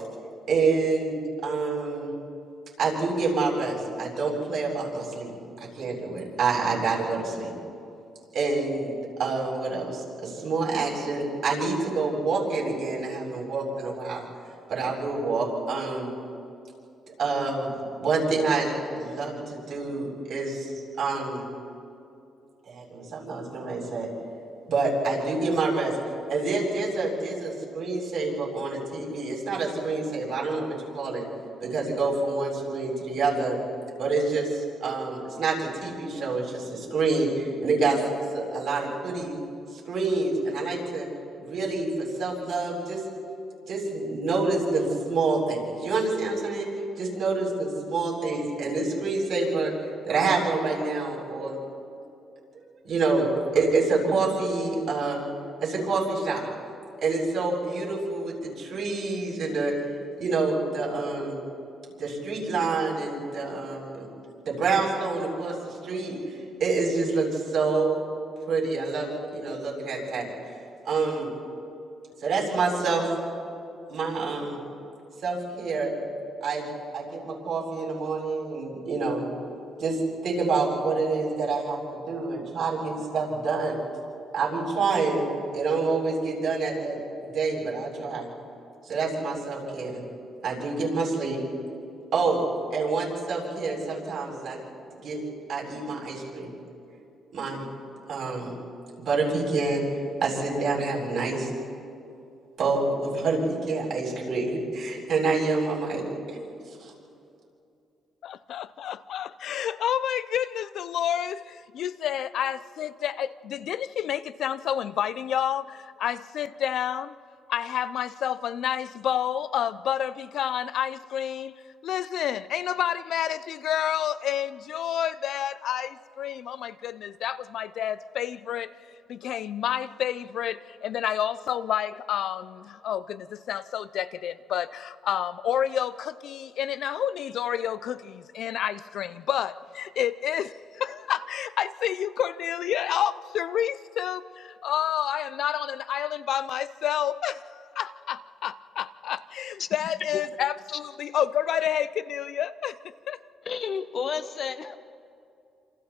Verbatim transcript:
And um, I do get my rest. I don't play about my sleep. I can't do it. I, I gotta go to sleep. And uh, what else? A small action. I need to go walking again. I haven't walked in a while, but I will walk. Um, uh, one thing I love to do is, um, dang, it was something I was going to say, but I do get my rest. And then there's a there's a screensaver on the T V. It's not a screensaver. I don't know what you call it because it goes from one screen to the other. But it's just um, it's not the T V show. It's just a screen, and it got a, a lot of pretty screens. And I like to really, for self-love, just just notice the small things. You understand what I'm saying? Just notice the small things. And this screensaver that I have on right now, or you know, it, it's a coffee. Uh, It's a coffee shop, and it's so beautiful with the trees and the, you know, the um, the street line and the um, the brownstone across the street. It, it just looks so pretty. I love, you know, looking at that. Um, so that's my self, my um, self care. I I get my coffee in the morning, and you know, just think about what it is that I have to do and try to get stuff done. I be trying. It don't always get done at that day, but I try. So that's my self-care. I do get my sleep. Oh, and one self-care, sometimes I get, I eat my ice cream. My um, butter pecan, I sit down and have a nice bowl of butter pecan ice cream. And I yell my mic. Oh my goodness, Dolores. You said, I sit down. Didn't she make it sound so inviting, y'all? I sit down. I have myself a nice bowl of butter pecan ice cream. Listen, ain't nobody mad at you, girl. Enjoy that ice cream. Oh, my goodness. That was my dad's favorite. Became my favorite. And then I also like, um, oh, goodness, this sounds so decadent, but um, Oreo cookie in it. Now, who needs Oreo cookies in ice cream? But it is... I see you, Cornelia. Oh, Sharice, too. Oh, I am not on an island by myself. That is absolutely... Oh, go right ahead, Cornelia. Listen,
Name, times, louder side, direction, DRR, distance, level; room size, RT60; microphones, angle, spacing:
voice 1, 0.5-1.2 1.4-2.1 2.8-5.3 5.6-7.5 8.3-14.3 14.7-16.1 17.2-17.7 18.0-18.7 19.0-21.5 22.7-24.1 24.7-25.9 26.3-31.3 31.6-33.6 34.0-38.0 38.3-39.3 39.9-41.1 41.4-43.0 43.7-46.7 47.0-49.7 50.1-51.6 52.8-53.3 53.5-55.3 55.6-56.4 57.0-59.7 60.2-61.4 62.0-64.1 64.5-68.0 68.5-70.3 70.8-71.3 72.2-73.0 73.9-74.6 75.2-75.9 76.4-76.7 76.9-79.3 79.8-83.8 84.3-85.3 85.5-87.0 87.2-88.3 88.8-90.0 90.4-91.4 92.1-92.4 92.7-94.6 95.0-95.2 95.5-96.5 97.3-97.6 98.1-98.5 99.0-99.8 100.2-101.5 102.6-106.4 106.7-106.9, right 3 dB, 70° right, -2 dB, 7.9 m, -27 dB
voice 2, 108.2-117.1 117.5-121.5 121.8-128.7 129.1-152.8 153.1-153.2, left 10 dB, 75° left, 15 dB, 0.6 m, -29 dB
voice 3, 153.4-154.8, left 6 dB, 55° left, 10 dB, 1.1 m, -31 dB
28.0 x 27.5 x 4.4 m, 2.6 s
cardioid pair, 100°, 0 cm